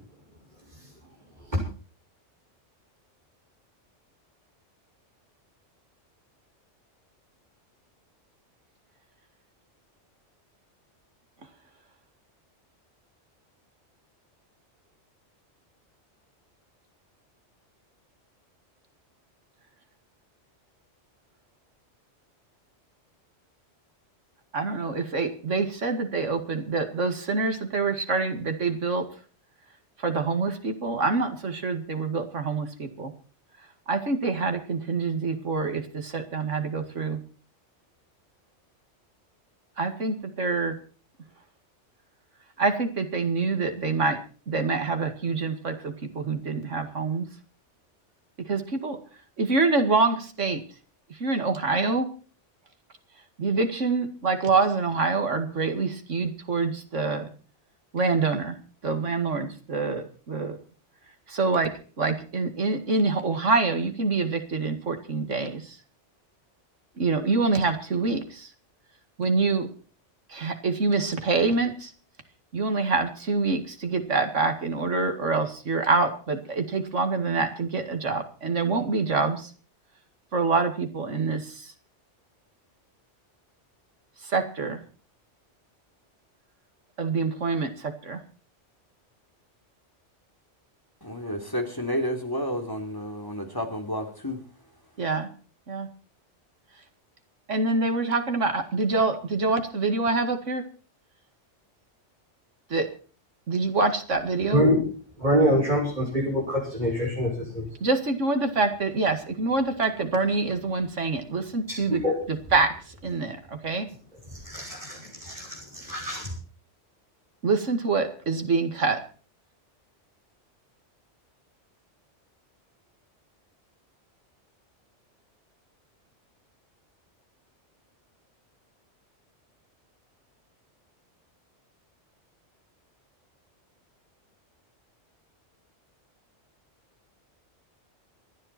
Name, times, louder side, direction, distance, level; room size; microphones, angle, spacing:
voice 1, 24.5-29.1 30.0-33.1 33.9-37.2 39.8-40.8 42.6-44.2 44.5-47.3 48.5-49.0 49.4-50.6 51.1-52.1 53.4-57.3 57.9-58.6 58.8-60.6 61.3-61.7 62.0-65.8 67.0-68.5 69.2-69.7 70.3-71.9 72.5-79.5 80.3-81.7 84.2-84.8 87.0-88.2 91.5-91.6 95.0-95.3 95.7-95.9 97.5-100.6 102.7-102.9 103.5-104.7 107.8-113.9 117.4-119.0, right 3 dB, 80° right, 2.6 m, -26 dB
voice 2, 91.0-94.4, equal, 15° left, 3.5 m, -30 dB
voice 3, 105.2-107.6 111.7-112.1 114.4-116.3, equal, 35° right, 6.4 m, -25 dB
27.0 x 10.5 x 4.4 m
omnidirectional pair, 1.2 m